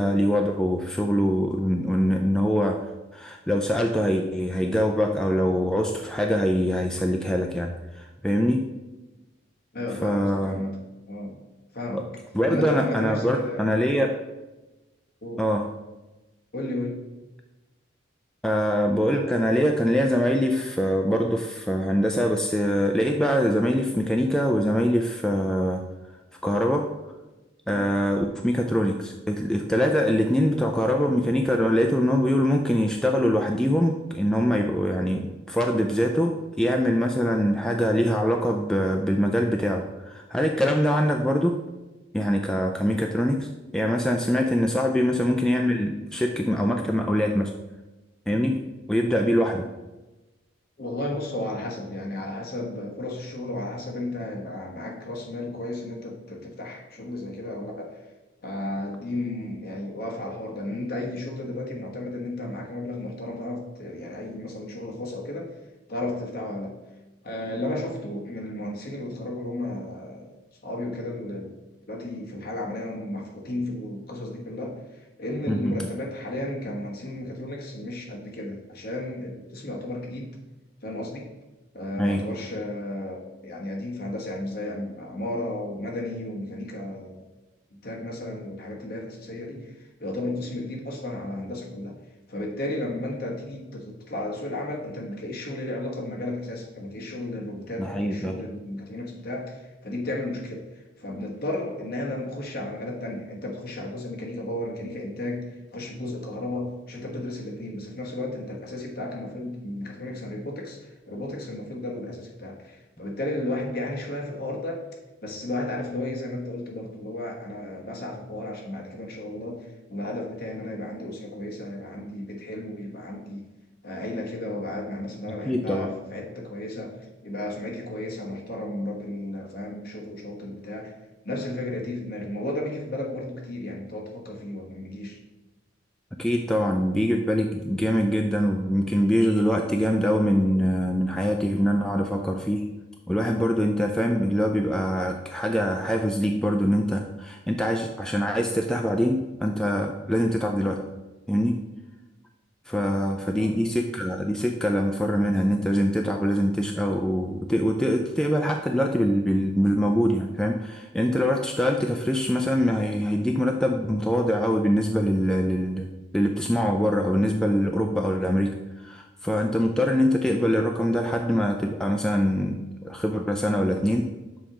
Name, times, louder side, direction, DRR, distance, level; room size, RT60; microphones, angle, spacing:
voice 1, 0.0-2.8 3.1-8.6 10.0-10.6 11.9-12.0 12.3-14.1 15.4-15.7 18.4-25.8 26.4-26.9 27.7-41.5 42.1-47.5 48.3-48.6 48.9-49.7 75.5-75.7 82.0-82.2 97.8-98.4 125.3-125.9 136.2-142.6 143.1-150.8 151.3-151.6 152.7-165.9 166.1-168.5 168.8-172.6 172.8-174.0, equal, 5° left, 2 dB, 0.3 m, -23 dB
voice 2, 9.7-11.4 11.7-12.0 12.5-13.7 15.2-15.4 16.5-17.0 44.3-44.5 50.8-58.0 58.4-65.5 65.9-66.8 67.2-70.4 70.6-71.6 71.9-80.3 80.8-81.3 81.7-87.3 87.8-92.0 92.3-114.8 115.2-123.5 123.8-130.9 131.2-135.2 152.8-153.7, left 1 dB, 50° left, -1 dB, 1.2 m, -33 dB
7.2 x 3.0 x 4.9 m, 1.1 s
head